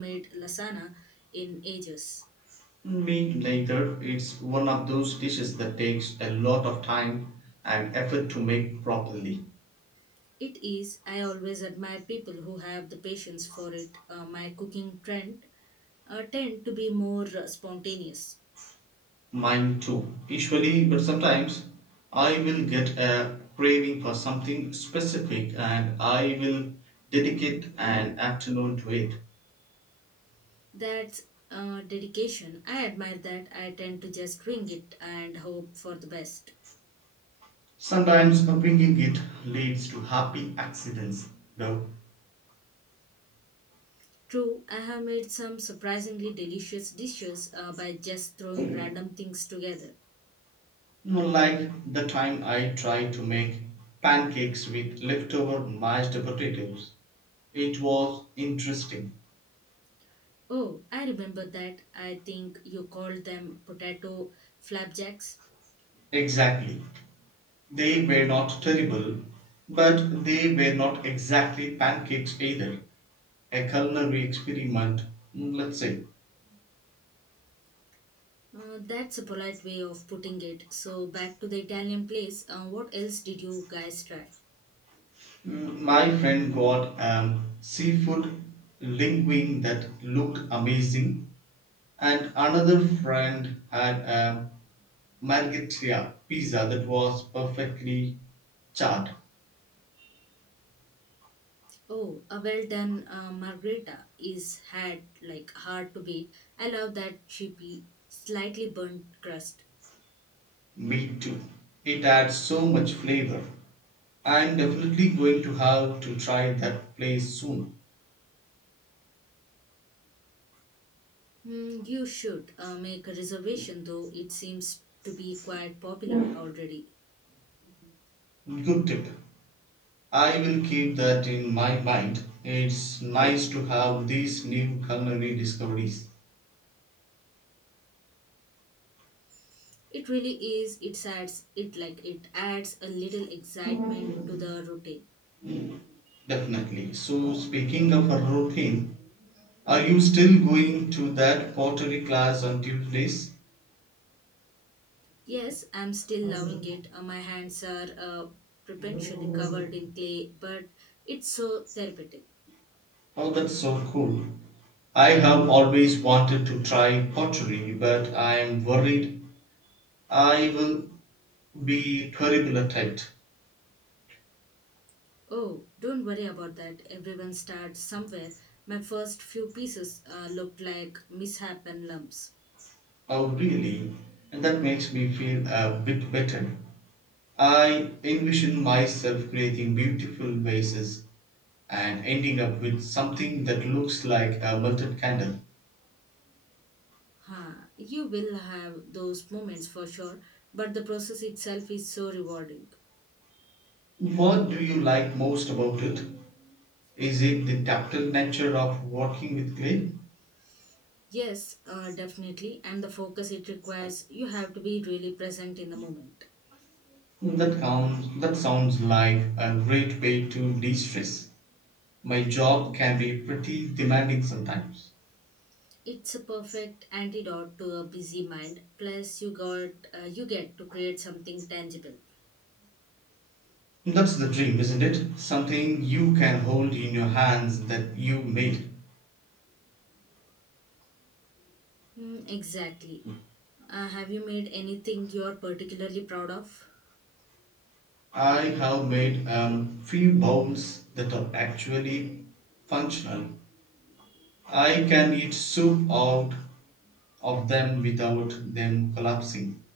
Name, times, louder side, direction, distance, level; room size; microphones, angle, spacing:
voice 1, 0.0-2.2 10.4-15.4 16.1-18.3 30.7-31.2 31.5-36.4 44.3-49.9 60.5-65.4 78.5-84.3 100.0-100.2 101.9-107.9 108.1-109.5 121.4-124.8 125.0-126.9 127.6-127.7 139.5-145.0 146.1-146.2 149.4-149.5 155.3-158.4 158.7-162.2 175.3-182.3 197.2-202.6 203.4-203.5 210.4-210.7 211.1-216.1 225.9-232.0 235.2-235.5 242.0-243.2 243.6-246.8 253.9-254.3, right 2 dB, 75° right, 1.0 m, -36 dB
voice 2, 2.8-7.3 7.6-9.5 18.6-18.7 19.3-21.7 22.1-26.8 27.1-29.2 37.8-41.9 48.6-48.9 51.0-53.7 54.0-56.9 57.5-59.1 66.1-66.9 67.7-69.3 69.7-72.8 73.5-76.1 85.2-88.5 88.8-91.3 92.0-94.5 95.2-98.1 98.7-99.2 110.8-111.5 111.8-113.5 114.2-117.7 126.1-126.4 128.5-129.2 130.1-136.0 143.6-144.5 145.4-145.8 146.3-149.0 149.7-153.3 156.2-156.6 158.8-159.7 163.2-164.4 164.9-169.3 170.1-171.0 171.5-173.1 183.1-184.0 184.3-186.7 187.4-191.0 191.7-195.4 197.3-197.4 204.0-206.2 207.0-210.1 217.2-221.3 222.0-224.9 233.9-238.7 243.1-243.2 248.1-252.2 252.7-253.4 254.4-256.5 257.2-259.6, right 3 dB, 30° right, 0.8 m, -25 dB
2.9 x 2.4 x 2.7 m
head